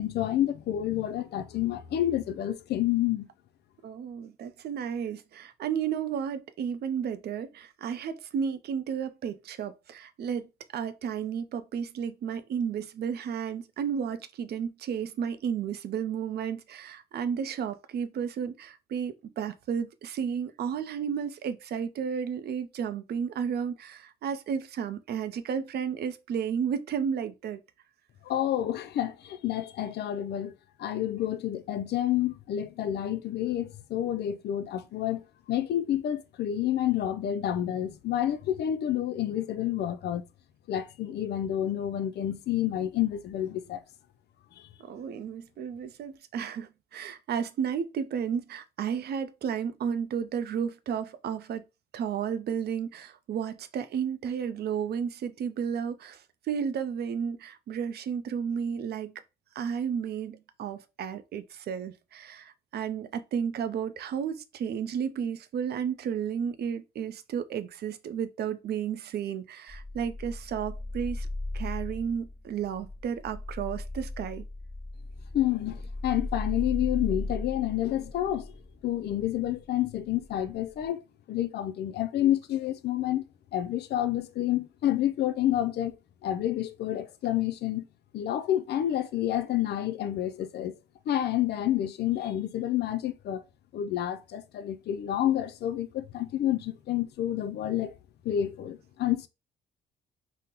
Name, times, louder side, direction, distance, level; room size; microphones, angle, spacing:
voice 1, 0.0-3.3 28.2-40.2 40.7-43.8 44.6-44.7 75.3-78.5 78.8-81.0 81.3-83.2 83.5-86.0 86.2-87.8 88.1-90.7 91.1-93.4 93.7-97.9 98.2-99.3, left 12 dB, 60° left, 0.4 m, -29 dB
voice 2, 3.8-27.6 44.8-51.6 51.9-59.1 59.6-71.3 71.5-74.5, right 7 dB, 55° right, 0.5 m, -33 dB
sound 1, 69.7-79.6 80.1-80.9, left 2 dB, 10° left, 0.7 m, -37 dB
3.6 x 2.0 x 2.8 m
supercardioid pair, 65°, 19 cm